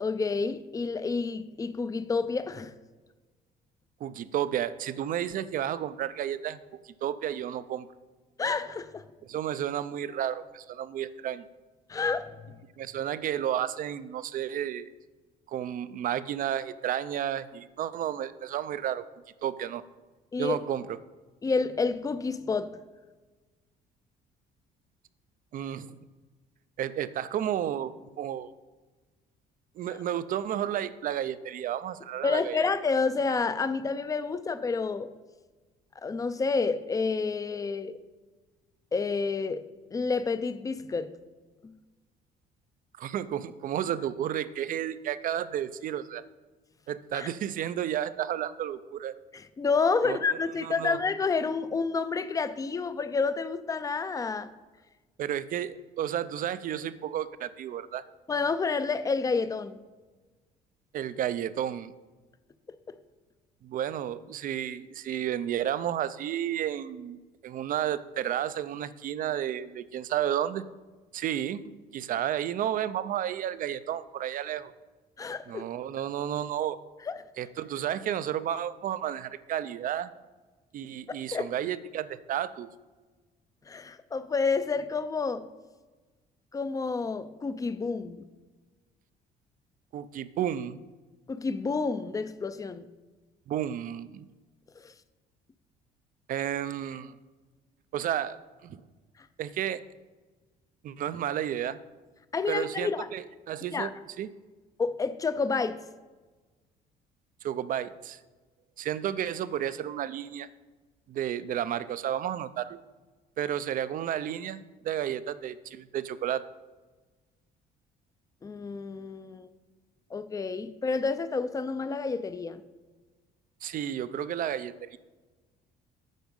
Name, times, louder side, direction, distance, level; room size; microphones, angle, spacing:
voice 1, 0.0-2.7 8.4-9.1 11.9-12.6 20.3-20.6 21.4-22.7 32.2-35.1 36.0-38.0 38.9-39.6 39.9-41.1 41.6-41.7 47.1-47.3 49.3-54.5 58.3-59.8 62.9-63.0 75.2-75.6 77.1-77.2 81.1-81.5 83.7-85.5 86.5-88.2 91.3-92.9 94.8-94.9 102.3-103.1 103.7-103.9 104.8-105.8 118.4-119.5 120.1-122.6, left 4 dB, 20° left, 0.5 m, -29 dB
voice 2, 4.0-6.6 6.8-7.9 9.3-11.4 12.8-14.9 15.5-19.0 19.4-19.8 20.4-21.0 25.5-26.0 26.8-28.5 29.8-32.6 43.0-46.2 46.9-49.1 50.0-51.0 55.2-58.0 60.9-61.9 63.6-67.2 67.4-70.6 71.1-74.7 75.5-76.8 77.4-80.1 80.7-82.7 89.9-90.8 93.5-94.2 96.3-97.2 97.9-98.8 99.4-99.8 100.8-101.8 102.5-103.9 104.2-104.3 107.4-108.2 108.8-110.5 111.1-112.8 113.4-116.4 123.6-125.0, right 10 dB, 55° right, 0.5 m, -32 dB
9.3 x 6.2 x 5.4 m
cardioid pair, 110°, 17 cm